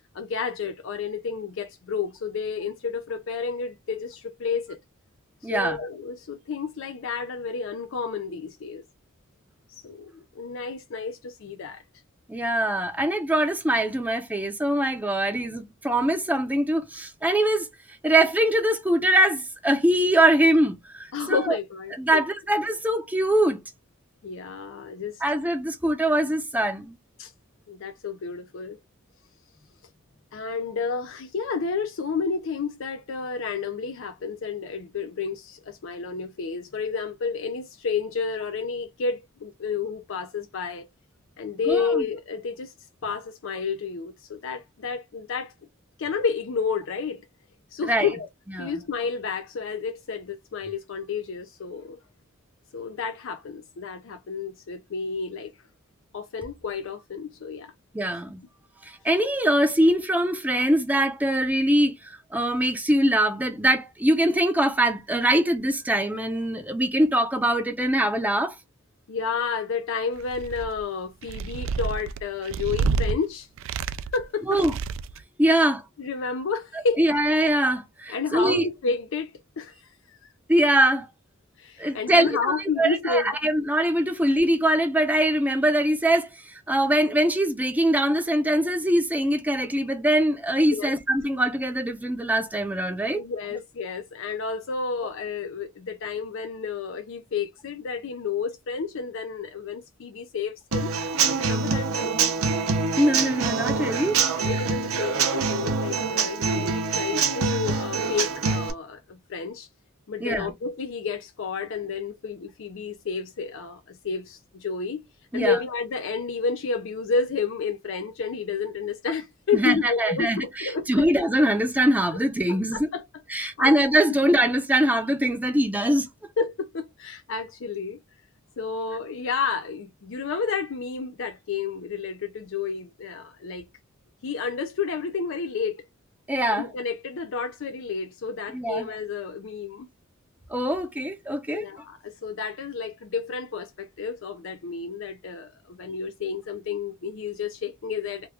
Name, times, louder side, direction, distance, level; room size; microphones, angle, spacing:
voice 1, 0.1-4.8 5.4-8.8 9.7-11.8 21.1-22.2 24.2-25.2 27.2-27.3 27.7-28.8 30.3-40.9 41.4-42.7 43.0-45.5 46.0-47.2 47.7-48.3 48.6-52.0 52.7-55.5 56.1-57.7 69.1-73.5 74.1-74.6 75.5-75.7 76.0-77.0 78.1-80.3 81.6-83.3 90.7-90.9 93.1-100.9 101.4-102.1 104.3-109.7 110.1-115.0 115.3-121.1 122.5-123.0 123.3-123.8 126.4-128.0 128.6-133.6 134.2-135.9 136.5-139.9 141.5-148.3, left 5 dB, 65° left, 0.4 m, -30 dB
voice 2, 5.4-5.8 12.3-17.7 18.0-21.6 22.0-23.6 25.2-27.0 41.7-42.1 47.9-48.1 48.6-48.7 57.9-58.4 58.8-68.6 74.5-74.7 75.4-75.8 77.0-78.7 80.5-81.1 81.8-93.2 103.0-104.2 110.2-110.5 115.3-115.6 119.5-122.9 123.3-126.1 136.3-136.7 138.5-138.9 140.5-141.7, right 1 dB, 10° right, 0.5 m, -23 dB
sound 1, 70.2-70.8 71.2-73.1 73.6-74.2 74.5-75.2, right 5 dB, 65° right, 0.3 m, -29 dB
Human voice / Acoustic guitar / Drum, 100.7-108.7, right 5 dB, 85° right, 0.7 m, -25 dB
2.9 x 2.3 x 3.4 m
head